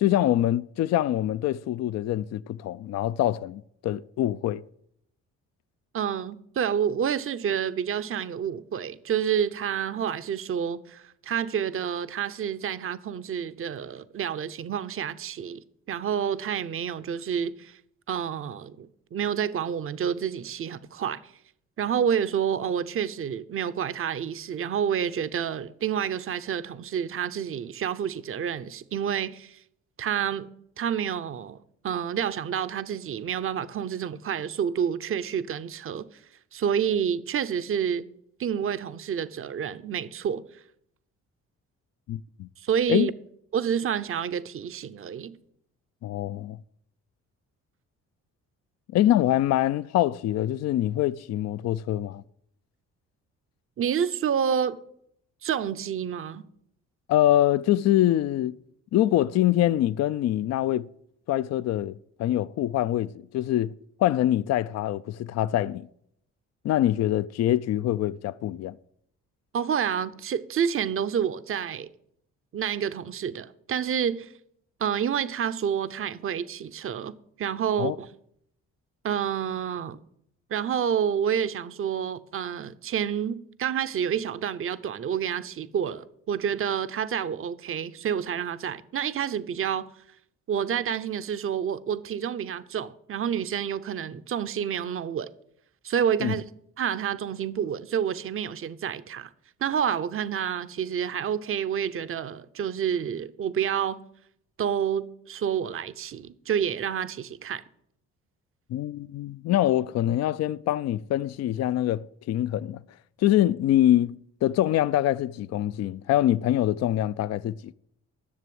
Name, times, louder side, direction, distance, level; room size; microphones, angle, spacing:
voice 1, 0.0-4.6 42.1-42.5 42.9-43.1 46.0-46.6 48.9-52.2 57.1-58.5 58.9-60.9 61.3-61.9 62.2-63.7 64.0-65.9 66.6-68.7 77.8-78.0 96.2-96.3 108.7-112.8 113.2-117.7, left 13 dB, 60° left, 0.4 m, -24 dB
voice 2, 5.9-15.6 15.9-17.8 18.1-21.2 21.8-29.6 30.0-30.5 30.8-31.6 31.8-36.1 36.5-38.0 38.4-40.4 42.6-43.1 43.5-45.4 53.8-54.8 55.4-56.5 69.5-71.9 72.5-74.3 74.8-78.1 79.0-80.0 80.5-89.9 90.5-95.3 95.8-96.4 96.8-99.3 99.6-104.0 104.6-107.6, right 8 dB, 45° right, 0.7 m, -29 dB
11.0 x 6.9 x 7.7 m
cardioid pair, 90°, 30 cm